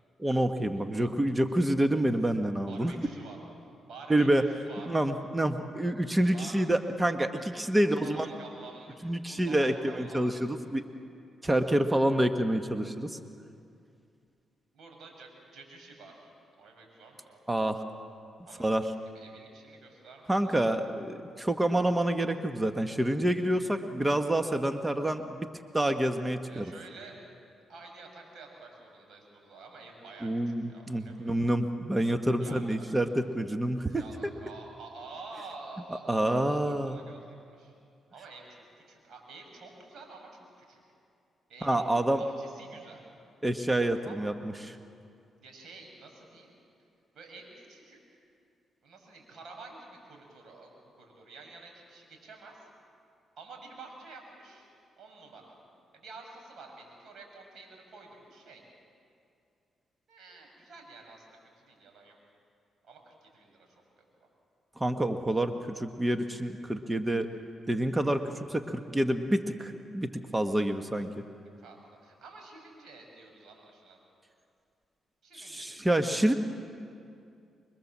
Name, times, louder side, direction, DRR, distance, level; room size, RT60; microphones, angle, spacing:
voice 1, 0.2-2.9 4.1-4.4 4.9-8.3 9.0-10.8 11.4-13.2 17.5-17.8 18.6-18.8 20.3-25.5 25.7-26.7 30.2-34.0 36.1-37.0 41.6-42.2 43.4-44.8 64.8-67.3 67.7-71.1 75.5-76.3, right 1 dB, 15° right, 7 dB, 1.5 m, -27 dB
voice 2, 2.7-3.4 3.8-4.9 6.3-6.7 7.8-10.4 14.7-16.3 16.6-17.4 18.4-20.6 26.5-27.2 27.7-30.3 30.6-31.4 32.4-32.9 33.9-37.7 38.1-40.3 40.6-40.8 41.5-41.9 42.2-43.0 44.0-44.2 45.4-46.5 47.1-48.0 48.8-50.7 51.0-52.7 53.4-54.7 55.0-55.5 55.9-58.6 60.1-62.2 62.8-64.0 71.6-74.0 75.2-75.8, right 3 dB, 65° right, 1 dB, 6.7 m, -49 dB
24.5 x 23.0 x 7.5 m, 2.4 s
supercardioid pair, 60°, 0 cm